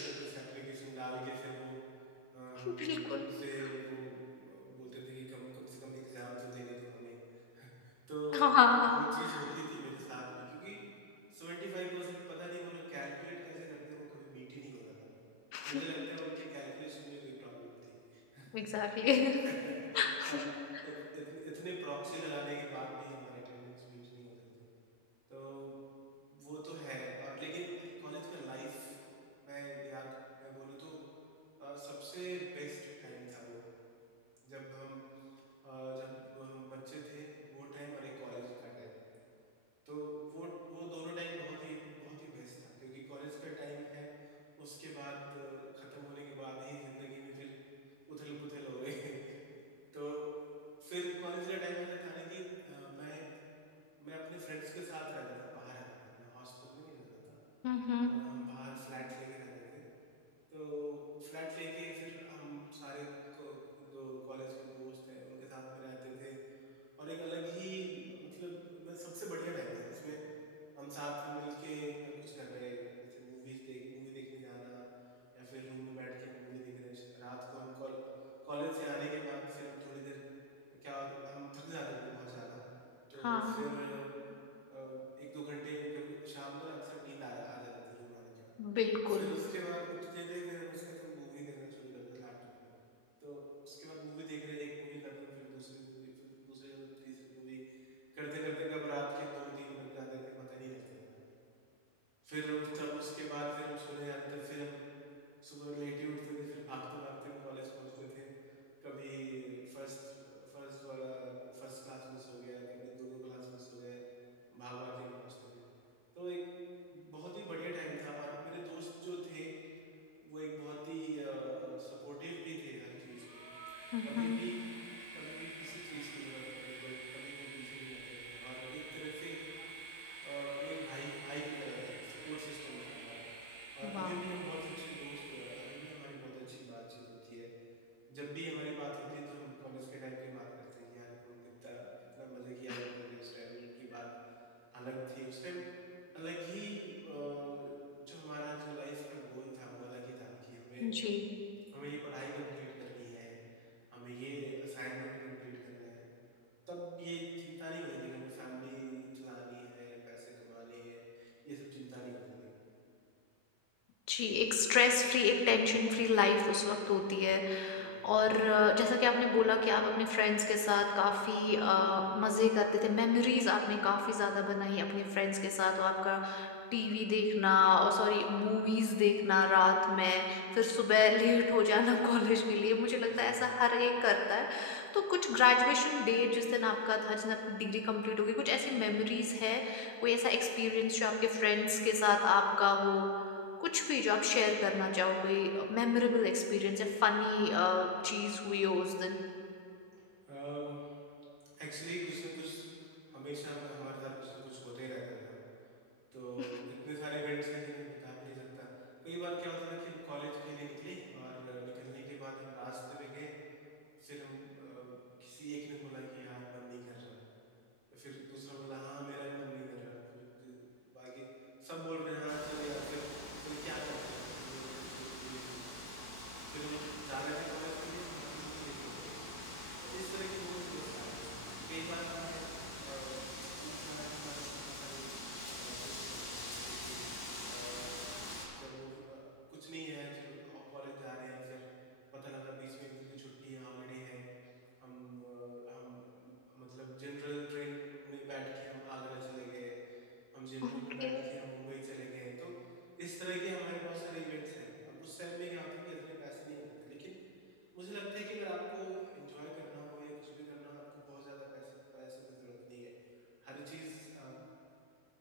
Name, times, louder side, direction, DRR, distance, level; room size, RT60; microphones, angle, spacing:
voice 1, 0.0-1.8 2.3-8.6 8.8-10.8 11.3-15.1 15.6-18.5 19.4-20.5 20.8-24.7 25.3-25.7 26.2-30.1 30.4-31.0 31.6-33.6 34.4-39.0 39.9-47.5 48.1-49.4 49.9-50.3 50.8-53.2 54.0-57.4 58.0-59.8 60.5-66.4 66.7-70.2 70.7-74.8 75.3-78.1 78.4-80.2 80.8-82.6 83.1-84.1 84.7-88.5 89.1-92.7 93.2-101.3 102.2-104.8 105.4-114.0 114.5-115.6 116.1-116.4 116.9-119.5 120.2-123.5 124.0-124.6 125.1-129.6 130.2-133.2 133.7-137.5 138.1-144.1 144.7-145.7 146.1-147.7 148.0-150.9 151.7-156.0 156.7-162.5 167.7-168.2 183.1-183.4 200.0-201.0 201.5-205.7 206.1-213.3 214.0-217.2 217.9-221.3 221.6-225.9 226.5-229.2 229.8-231.2 231.7-232.5 232.8-233.2 233.6-235.1 235.5-237.0 237.4-237.9 238.5-241.7 242.1-244.5 244.8-250.1 250.3-252.5 253.0-257.1 257.7-262.9 263.4-264.3, right 2 dB, 50° right, -6 dB, 2.7 m, -45 dB
voice 2, 2.8-3.3 8.3-9.1 15.5-15.8 18.5-19.5 20.0-20.4 57.6-58.1 83.2-83.6 88.6-89.3 123.9-124.4 133.8-134.2 142.7-142.8 150.8-151.3 164.1-193.1 193.6-199.2 206.4-206.5 250.6-250.7 251.0-251.2, left 6 dB, 85° left, 5 dB, 2.3 m, -30 dB
Train, 122.8-136.3, right 4 dB, 65° right, 2.5 m, -49 dB
Wind, 222.3-238.4, left 1 dB, 50° left, 1.1 m, -45 dB
13.5 x 7.0 x 4.6 m, 2.6 s
omnidirectional pair, 4.0 m